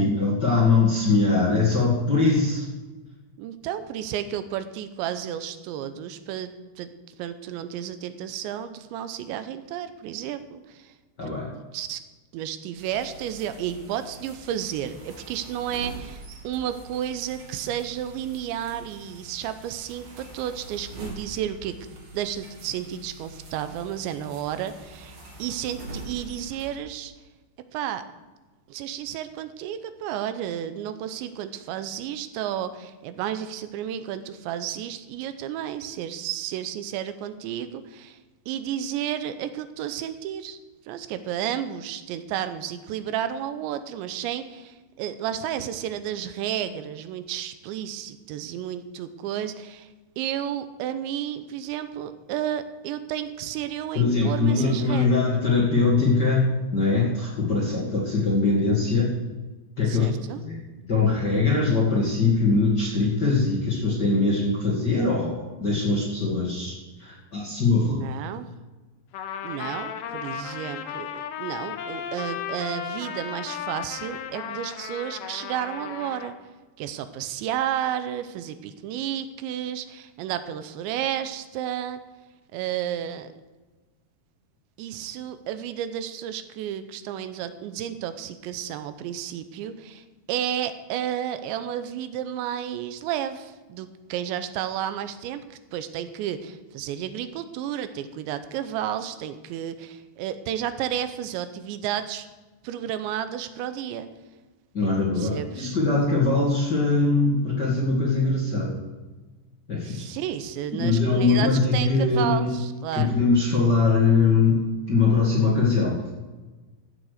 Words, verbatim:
Está a mão de semear, é só por isso. Então, por isso é que eu parti quase eles todos, para, para, para tu não teres a tentação de fumar um cigarro inteiro, por exemplo. Ah, bem. Mas se tiveres, tens a hipótese de o fazer. É porque isto não é uma coisa que seja linear e se chapa cinco para todos. Tens que me dizer o que é que deixa de te sentir desconfortável, mas é na hora, e, senti, e dizeres, epá, ser sincero contigo, epá, olha, não consigo quando tu fazes isto, ou é mais difícil para mim quando tu fazes isto, e eu também, ser, ser sincera contigo e dizer aquilo que estou a sentir. Pronto, que é para ambos tentarmos equilibrar um ao outro, mas sem... Lá está essa cena das regras muito explícitas e muito coisa. Eu, a mim, por exemplo, eu tenho que ser eu a impor-me essas regras. Por exemplo, na comunidade terapêutica, não é? De recuperação de toxicodependência, o que é que eles fazem? Dão regras ao princípio muito estritas e que as pessoas têm mesmo que fazer, ou deixam as pessoas à sua vontade? Não, não, por exemplo, não. A, a vida mais fácil é das pessoas que chegaram agora, que é só passear, fazer piqueniques, andar pela floresta. Uh, isso, a vida das pessoas que, que estão em desintoxicação ao princípio é, uh, é uma vida mais leve do que quem já está lá há mais tempo, que depois tem que fazer agricultura, tem que cuidar de cavalos, tem que... Uh, tem já tarefas ou atividades programadas para o dia. Não era verdade. Se cuidar de cavalos, uh, por acaso é uma coisa engraçada. É fixe. Sim, se, nas mas comunidades é que têm cavalos, claro. Podemos falar uh, numa próxima ocasião.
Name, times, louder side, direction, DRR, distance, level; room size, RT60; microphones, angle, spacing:
voice 1, 0.0-2.7 11.2-11.5 53.9-56.4 56.7-59.1 59.8-68.0 104.7-108.8 109.7-110.0 110.7-112.6 112.9-114.6 114.9-116.0, left 3 dB, 35° left, -4 dB, 1.8 m, -22 dB
voice 2, 3.4-10.9 11.2-12.0 12.3-21.8 22.1-27.1 27.7-28.0 28.7-38.2 38.5-40.6 40.9-49.9 50.2-55.3 59.9-60.4 67.8-68.5 69.4-76.3 76.8-82.0 82.5-83.3 84.8-95.4 95.7-102.3 102.6-104.1 105.2-105.8 109.8-113.1, right 10 dB, 85° right, 11 dB, 3.0 m, -32 dB
sound 1, 12.8-26.8, right 1 dB, 55° right, 3.9 m, -44 dB
Trumpet, 69.1-76.4, left 9 dB, 90° left, 1.9 m, -35 dB
14.5 x 7.5 x 6.5 m, 1.2 s
omnidirectional pair, 5.1 m